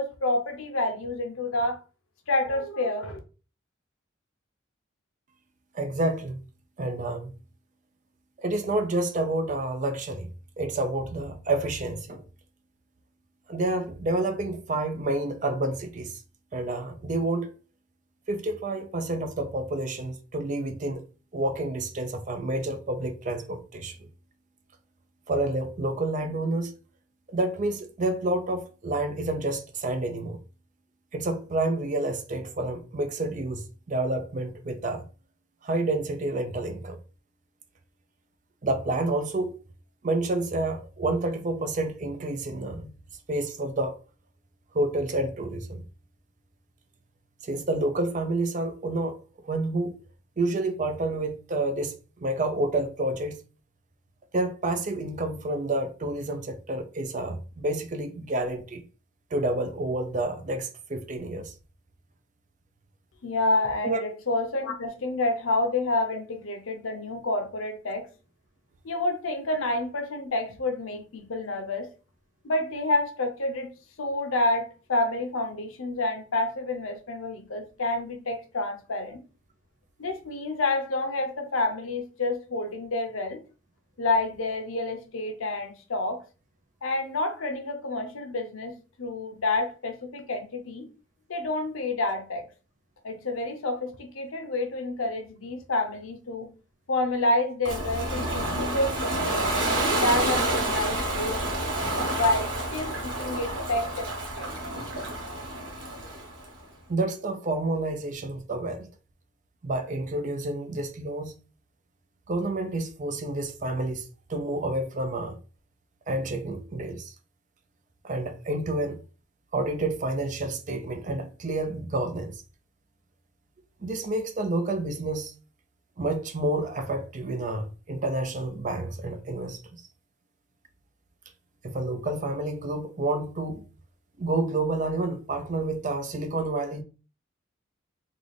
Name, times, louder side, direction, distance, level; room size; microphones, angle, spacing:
voice 1, 0.0-1.8 2.3-3.2 63.2-68.1 68.8-71.9 72.4-73.7 74.0-79.2 80.0-83.4 84.0-86.2 86.8-90.9 91.3-92.4 93.0-96.5 96.9-99.4 99.9-101.6 102.1-104.5, left 2 dB, 85° left, 0.8 m, -28 dB
voice 2, 5.7-6.4 6.8-7.3 8.4-10.3 10.6-12.2 13.5-16.1 16.5-17.5 18.3-21.0 21.3-24.1 25.3-26.7 27.3-30.4 31.1-35.1 35.6-37.0 38.6-39.5 40.0-42.9 43.3-44.0 44.7-45.8 47.4-49.2 49.4-49.9 50.4-53.4 54.3-58.8 59.3-61.5 63.8-64.0 106.9-108.9 109.6-111.3 112.3-115.4 116.1-117.1 118.0-119.0 119.5-122.4 123.8-125.3 126.0-129.6 131.6-133.6 134.2-136.8, right 2 dB, 40° right, 0.5 m, -29 dB
Ocean, 97.6-106.5, right 1 dB, 65° right, 1.3 m, -29 dB
3.7 x 2.4 x 3.3 m
head